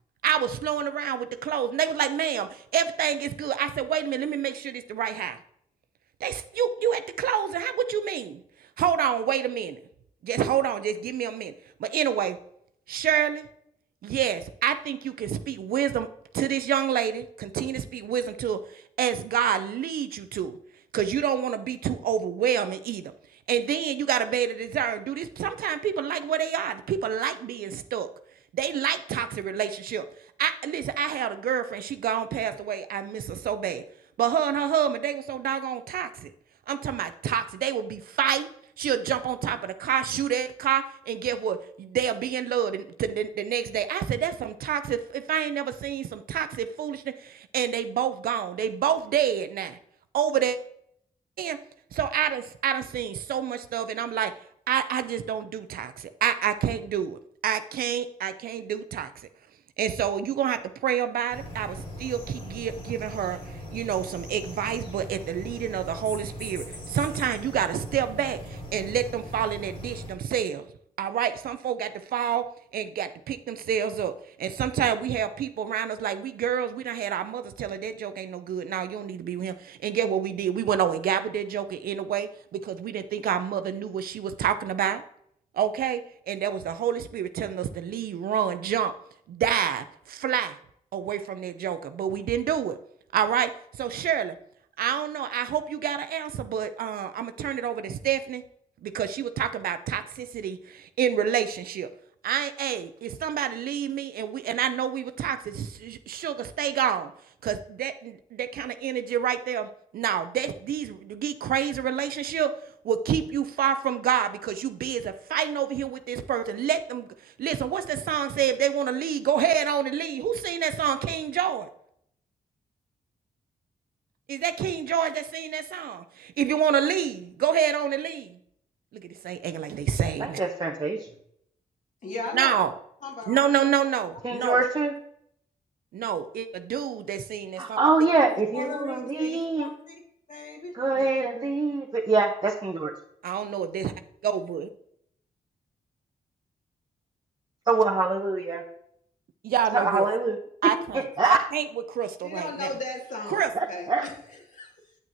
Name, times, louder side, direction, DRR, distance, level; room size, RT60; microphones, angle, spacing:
voice 1, 0.2-5.4 6.2-8.4 8.8-9.8 10.2-11.5 11.8-12.4 12.9-13.5 14.0-16.1 16.3-20.5 20.9-23.1 23.5-28.1 28.5-30.0 30.4-33.8 34.2-36.3 36.7-38.5 38.8-49.8 50.1-50.6 51.4-51.6 51.9-54.3 54.7-59.1 59.8-63.4 63.7-70.6 71.0-72.4 72.7-74.1 74.4-85.0 85.5-86.0 86.3-88.9 89.3-90.6 90.9-92.8 93.1-93.5 93.8-94.3 94.8-98.4 98.8-101.9 102.2-107.1 107.4-112.5 112.8-117.1 117.4-121.7 124.3-128.4 128.9-130.4 132.3-132.7 133.3-134.6 135.9-137.8 143.2-143.9 144.2-144.7 149.4-150.1 150.6-152.5 153.3-153.5, right 9 dB, 85° right, 11 dB, 0.6 m, -28 dB
sound 1, 61.3-70.1, equal, 40° left, 2.6 m, -40 dB
voice 2, 130.2-131.1 134.2-134.9 137.6-139.7 140.7-142.9 147.7-148.6 149.7-150.4 150.9-151.4 153.5-154.1, right 3 dB, 30° right, 1 dB, 0.9 m, -24 dB
voice 3, 132.0-132.6 133.0-133.5 134.4-134.6 136.1-136.2 138.2-140.0 140.3-141.0 152.2-153.4 153.7-154.9, left 2 dB, 55° left, 1 dB, 2.2 m, -37 dB
9.0 x 6.1 x 2.8 m, 0.70 s
cardioid pair, 60°, 15 cm